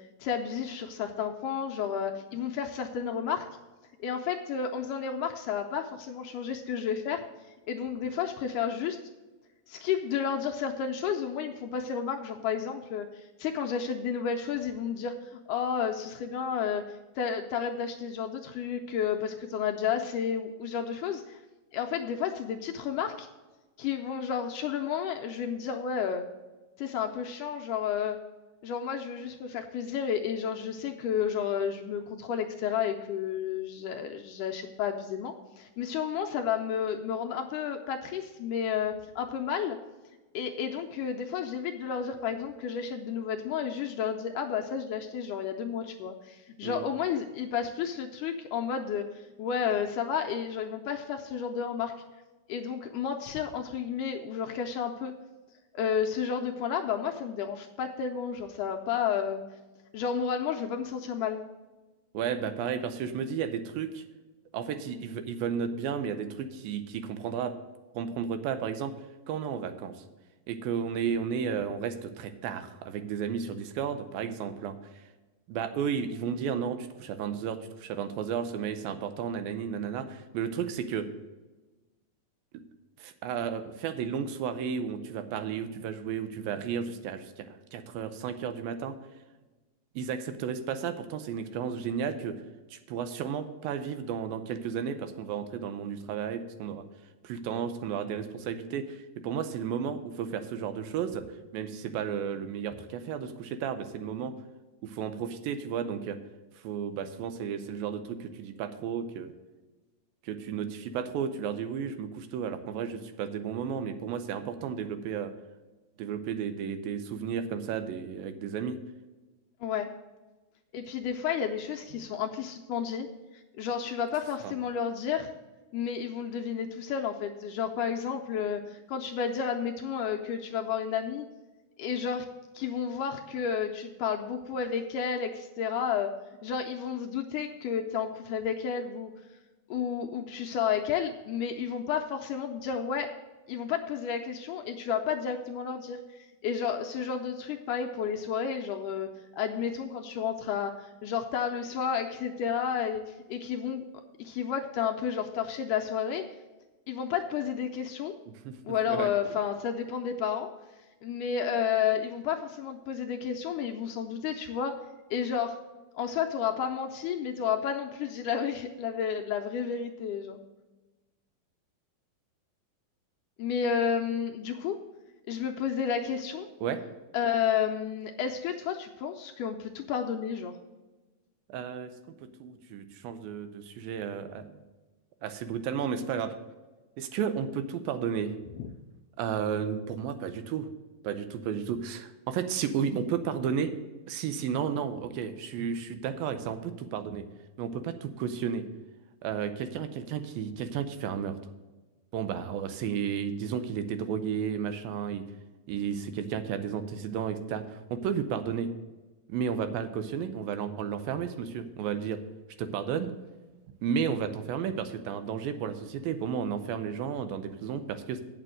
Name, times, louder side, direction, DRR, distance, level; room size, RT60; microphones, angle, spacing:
voice 1, 0.2-3.5 4.0-7.2 7.7-9.0 9.7-16.8 17.2-21.4 21.7-23.3 23.8-26.2 26.8-28.2 28.6-39.8 40.3-51.9 52.5-55.1 55.7-59.4 59.9-61.4 119.6-119.9 120.7-123.1 123.6-125.3 125.7-131.3 131.8-132.3 132.6-136.1 136.4-139.1 139.7-143.1 143.5-146.0 146.4-153.8 154.2-156.2 156.9-158.1 158.6-160.5 161.0-164.8 165.1-165.6 166.0-170.4 173.4-174.8 175.3-176.5 177.1-180.5 188.6-188.7, left 7 dB, 80° left, 3 dB, 2.0 m, -31 dB
voice 2, 62.1-64.0 64.5-67.5 67.9-68.9 69.3-69.9 70.5-74.8 75.5-81.1 83.0-88.9 90.0-92.4 92.7-96.8 97.2-101.2 101.5-104.3 104.8-106.2 106.6-109.3 110.2-115.3 116.0-118.8 121.9-122.0 124.4-124.5 158.3-158.6 158.9-159.1 176.6-176.8 181.5-181.9 182.4-184.6 185.2-186.3 187.0-188.3 189.2-190.7 191.0-193.7 194.1-197.3 197.6-198.6 199.2-201.4 202.1-205.2 205.7-208.7 209.3-212.2 212.6-213.1 213.8-218.2, right 7 dB, 80° right, 9 dB, 2.5 m, -33 dB
9.0 x 6.8 x 6.3 m, 1.2 s
omnidirectional pair, 4.1 m